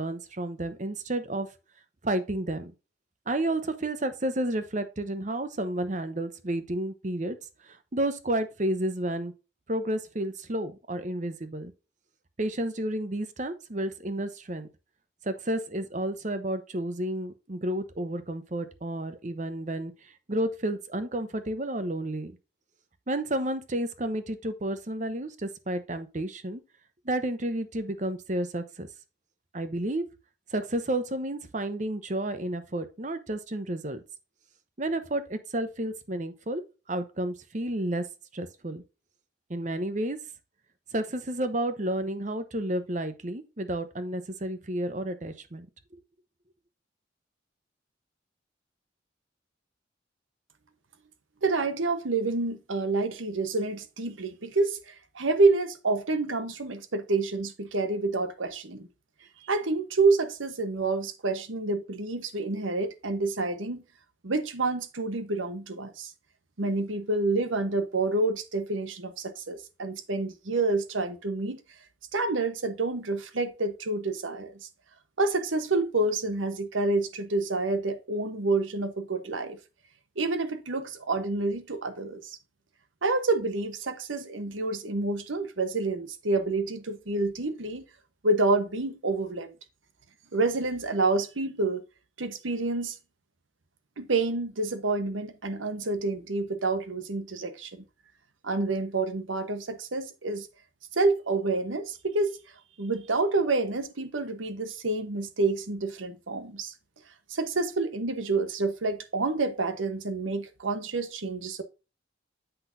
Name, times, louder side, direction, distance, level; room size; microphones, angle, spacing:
voice 1, 0.0-1.5 2.0-2.7 3.3-7.4 7.6-9.3 9.7-11.7 12.4-14.7 15.2-22.3 23.1-26.6 27.0-28.9 29.5-30.0 30.5-34.0 34.8-36.6 36.9-38.0 38.3-38.8 39.5-40.2 40.9-45.7 45.9-46.0, right 1 dB, 40° right, 0.9 m, -31 dB
voice 2, 51.4-58.9 59.4-63.8 64.2-66.1 66.6-71.6 72.1-74.7 75.2-79.6 80.2-82.4 83.0-87.9 88.2-89.5 90.3-91.8 92.2-93.0 94.0-97.8 98.4-100.5 100.9-102.4 102.8-106.7 107.3-111.6, right 3 dB, 90° right, 1.1 m, -28 dB
7.9 x 6.0 x 2.6 m
head